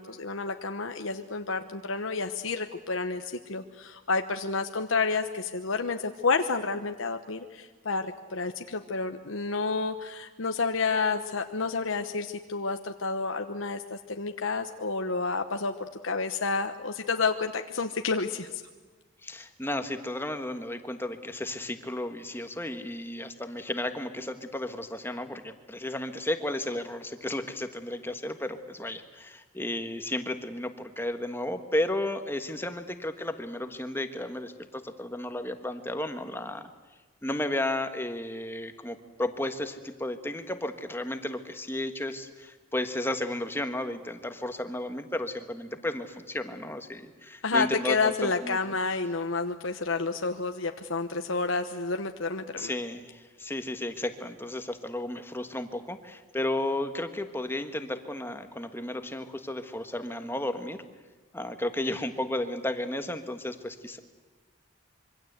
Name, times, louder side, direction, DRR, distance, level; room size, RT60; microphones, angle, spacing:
voice 1, 0.0-18.6 47.4-52.7, left 4 dB, 80° left, 6 dB, 1.1 m, -30 dB
voice 2, 19.2-36.7 37.2-48.6 52.5-60.8 61.3-64.0, left 1 dB, 10° left, 8 dB, 1.4 m, -33 dB
26.0 x 24.0 x 8.1 m, 1.3 s
head